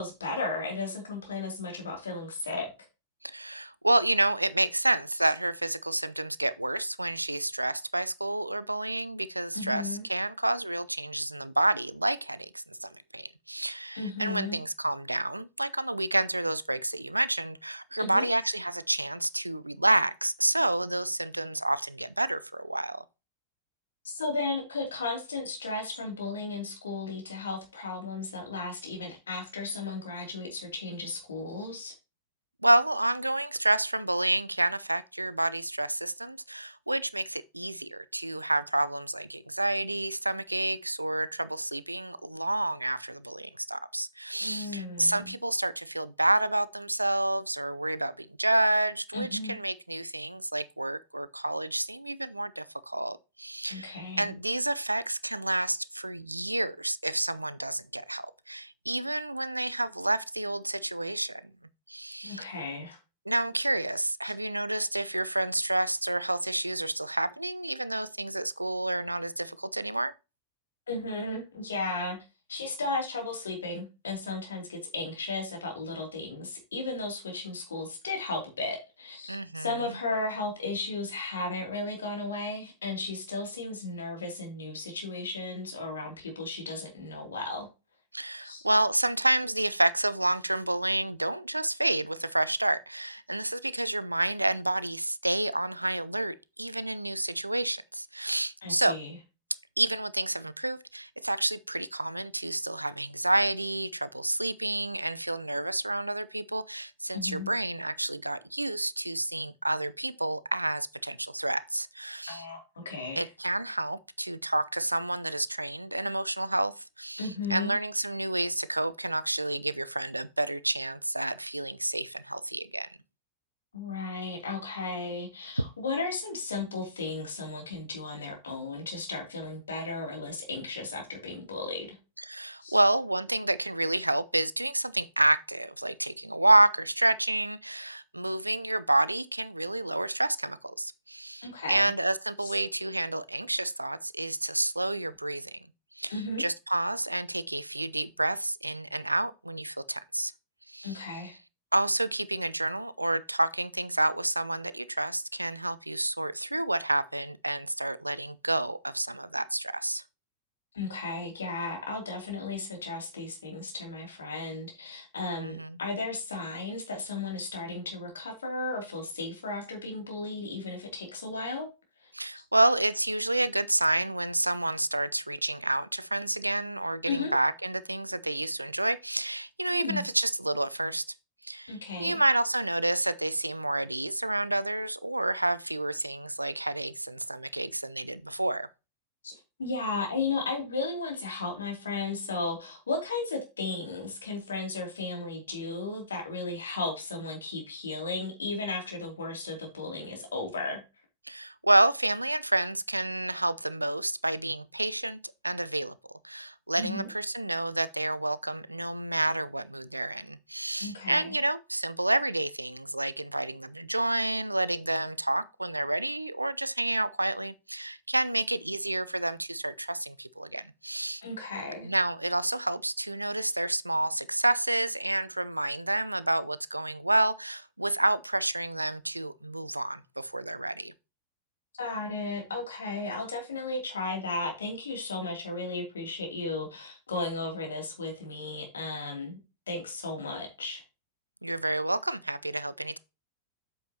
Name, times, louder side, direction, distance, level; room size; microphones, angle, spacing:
voice 1, 0.0-2.7 9.5-10.0 13.9-14.6 18.0-18.2 24.0-31.9 44.4-45.3 49.1-49.6 53.7-54.3 62.2-63.0 64.2-64.3 70.9-72.2 72.5-87.7 88.4-88.7 98.6-99.2 107.1-107.5 112.3-113.3 117.2-117.7 123.7-132.0 132.6-132.8 141.4-141.9 142.4-142.5 146.1-146.4 150.8-151.4 160.7-171.7 172.0-172.1 177.1-177.3 179.7-180.0 181.7-182.2 189.2-200.8 206.8-207.1 210.8-211.3 221.2-221.9 231.7-239.4 239.7-240.8, left 3 dB, 70° left, 2.8 m, -35 dB
voice 2, 3.2-23.0 32.6-61.5 61.9-62.5 63.3-70.1 79.3-80.0 88.1-99.0 99.8-112.4 113.2-122.9 132.3-145.6 146.0-150.3 150.7-151.0 151.7-160.0 165.4-165.8 172.1-181.0 181.4-188.7 201.3-205.2 205.4-205.9 206.2-221.2 221.8-230.9 241.4-243.0, right 1 dB, 85° right, 0.4 m, -29 dB
8.3 x 6.9 x 2.8 m
figure-of-eight pair, 90°, 0 cm